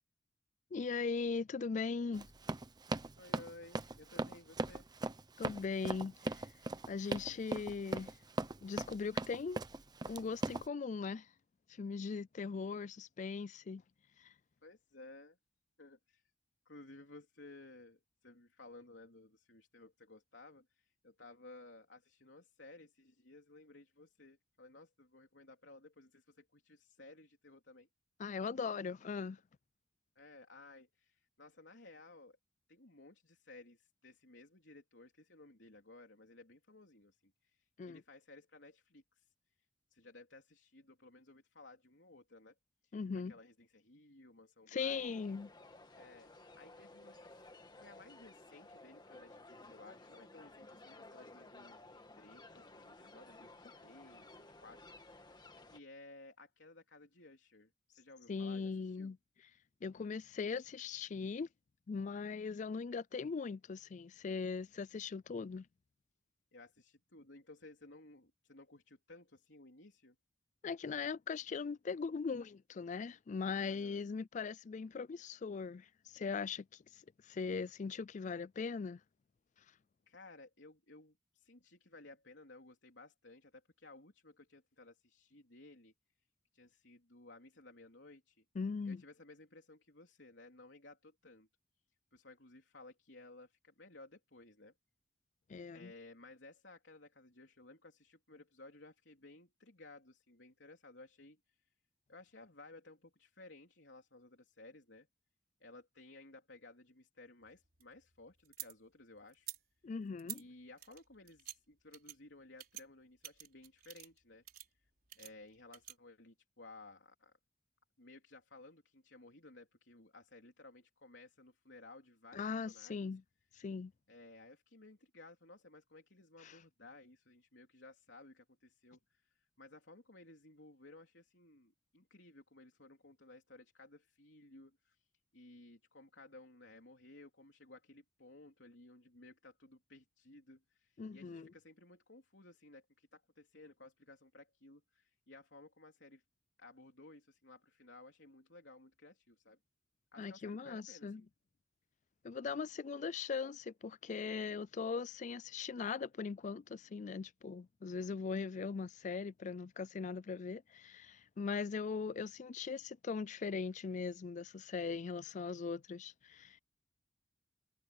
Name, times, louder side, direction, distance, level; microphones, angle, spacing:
voice 1, 0.7-2.3 5.4-6.4 6.9-8.1 8.6-9.6 10.1-11.3 11.8-13.8 14.2-14.3 28.2-29.4 37.8-38.0 42.9-43.3 44.7-45.5 58.3-59.2 59.8-61.5 61.9-65.7 70.6-75.9 76.1-76.7 76.9-79.0 88.6-89.0 95.5-95.9 109.8-110.4 122.3-123.2 123.6-123.9 126.4-126.6 141.0-141.5 150.2-151.2 152.2-166.6, left 5 dB, 40° left, 0.4 m, -40 dB
Run, 2.1-10.7, right 2 dB, 25° right, 0.9 m, -39 dB
voice 2, 3.2-4.9 14.6-15.4 15.8-16.2 16.7-27.9 30.2-32.4 32.7-39.3 39.9-42.5 42.8-43.0 43.2-45.0 46.0-47.5 47.8-51.8 52.2-54.8 55.7-59.1 66.5-70.2 73.6-74.0 80.1-85.9 86.5-88.5 88.8-91.5 92.1-94.7 95.7-101.7 102.1-105.1 105.6-109.5 110.3-114.4 114.7-114.9 115.2-117.3 118.0-123.1 124.1-146.2 146.6-149.6 150.1-151.3, left 2 dB, 80° left, 3.6 m, -57 dB
sound 1, 44.9-55.8, left 2 dB, 25° left, 2.2 m, -56 dB
sound 2, 107.4-108.7 109.3-109.6 110.2-110.4 110.8-111.6 111.9-112.2 112.6-112.8 113.2-114.2 114.5-114.7 115.1-115.9, right 13 dB, 55° right, 4.6 m, -48 dB
head